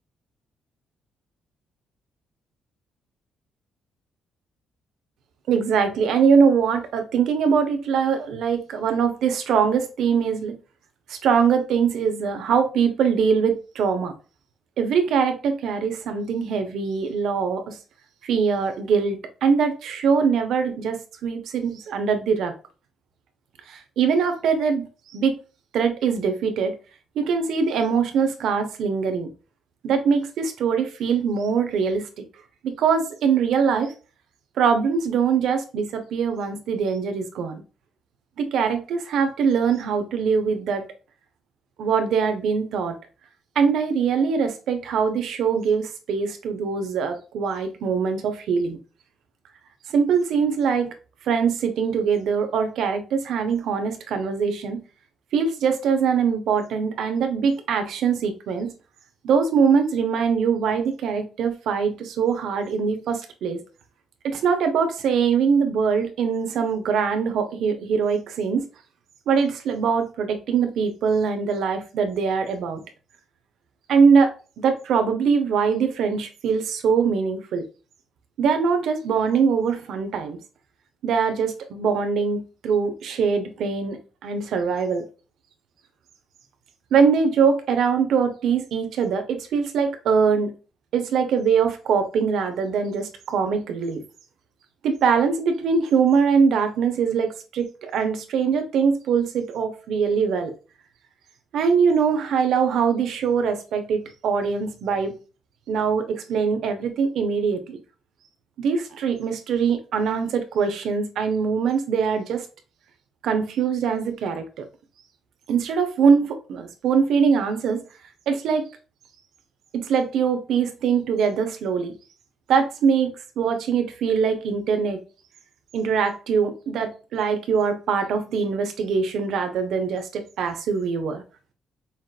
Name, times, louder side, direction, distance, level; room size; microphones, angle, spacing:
voice 1, 5.5-10.6 11.1-14.1 14.8-17.8 18.2-22.5 23.7-25.4 25.7-26.8 27.1-29.3 29.8-32.2 32.6-33.9 34.6-37.6 38.4-40.8 41.8-43.0 43.5-48.8 49.9-50.9 51.2-54.8 55.3-58.7 59.2-63.6 64.2-68.6 69.3-72.8 73.9-77.6 78.4-80.4 81.0-85.1 86.9-90.5 90.9-94.0 94.8-100.5 101.5-105.1 105.7-107.8 108.6-112.5 113.2-114.6 115.5-117.8 118.3-118.7 119.7-121.9 122.5-125.0 125.7-131.2, right 6 dB, 75° right, 0.9 m, -22 dB
5.7 x 2.5 x 2.4 m
cardioid pair, 90°, 0 cm